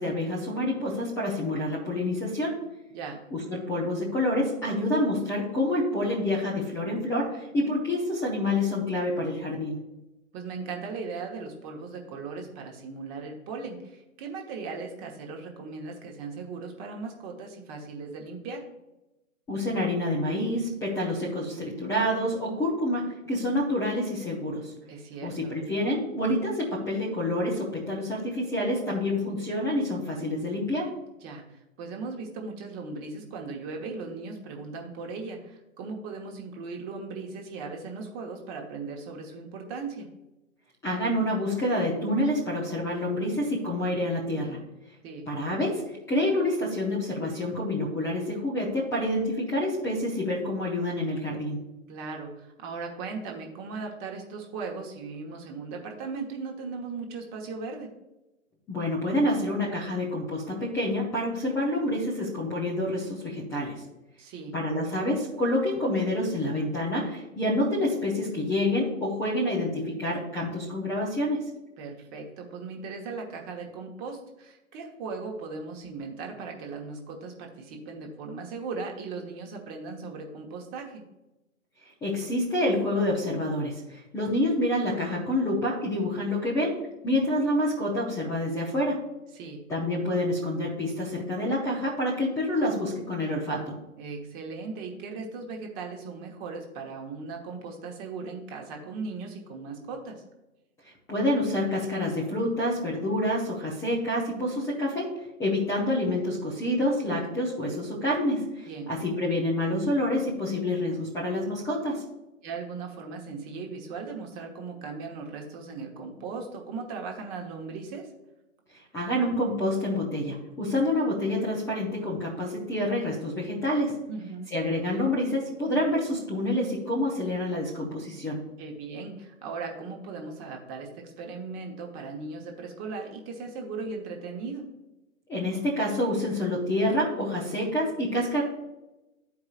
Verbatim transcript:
de abejas o mariposas para simular la polinización. Ya. Usar polvos de colores ayuda a mostrar cómo el polen viaja de flor en flor y por qué estos animales son clave para el jardín. Pues me encanta la idea de los polvos de colores para simular el polen. ¿Qué materiales caseros recomiendas que sean seguros para mascotas y fáciles de limpiar? Usen harina de maíz, pétalos secos triturados o cúrcuma, que son naturales y seguros. Es O si cierto. prefieren, bolitas de papel de colores o pétalos artificiales también funcionan y son fáciles de limpiar. Ya, pues hemos visto muchas lombrices cuando llueve y los niños preguntan por ella. ¿Cómo podemos incluir lombrices y aves en los juegos para aprender sobre su importancia? Hagan una búsqueda de túneles para observar lombrices y cómo airea la tierra. Sí. Para aves, creen una estación de observación con binoculares de juguete para identificar especies y ver cómo ayudan en el jardín. Claro. Ahora cuéntame, ¿cómo adaptar estos juegos si vivimos en un departamento y no tenemos mucho espacio verde? Bueno, pueden hacer una caja de composta pequeña para observar lombrices descomponiendo restos vegetales. Sí. Para las aves, coloquen comederos en la ventana y anoten especies que lleguen o jueguen a identificar cantos con grabaciones. Perfecto, pues me interesa la caja de compost. ¿Qué juego podemos inventar para que las mascotas participen de forma segura y los niños aprendan sobre compostaje? Existe el juego de observadores. Los niños miran la caja con lupa y dibujan lo que ven, mientras la mascota observa desde afuera. Sí, También pueden esconder pistas cerca de la caja para que el perro las busque con el olfato. excelente. ¿Y qué restos vegetales son mejores para una composta segura en casa con niños y con mascotas? Pueden usar cáscaras de frutas, verduras, hojas secas y pozos de café, evitando alimentos cocidos, lácteos, huesos o carnes. Bien. Así previenen malos olores y posibles riesgos para las mascotas. ¿Hay alguna forma sencilla y visual de mostrar cómo cambian los restos en el compost o cómo trabajan las lombrices? Hagan un compost en botella, usando una botella transparente con capas de tierra y restos vegetales. Ujú. Si agregan lombrices, podrán ver sus túneles y cómo aceleran la descomposición. Qué bien. Ahora, ¿cómo podemos adaptar este experimento para niños de preescolar y que sea seguro y entretenido? En este caso, usen solo tierra, hojas secas y cáscara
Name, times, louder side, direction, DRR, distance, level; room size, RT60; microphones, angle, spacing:
voice 1, 0.0-2.6 3.3-9.8 19.5-24.7 25.2-30.9 40.8-44.6 45.3-51.6 58.7-63.8 64.5-71.5 82.0-89.0 89.7-93.7 101.1-112.0 118.7-124.0 124.5-128.5 135.3-138.4, left 1 dB, 5° left, -5 dB, 0.7 m, -28 dB
voice 2, 2.9-3.3 10.3-18.6 24.9-25.5 31.2-40.1 45.0-45.3 51.9-57.9 64.2-64.6 71.8-81.0 89.3-89.6 94.0-100.2 108.7-108.9 112.4-118.1 124.1-124.5 128.6-134.6, right 4 dB, 25° right, 1 dB, 1.1 m, -38 dB
12.5 x 4.7 x 2.5 m, 0.98 s
hypercardioid pair, 135°, 40 cm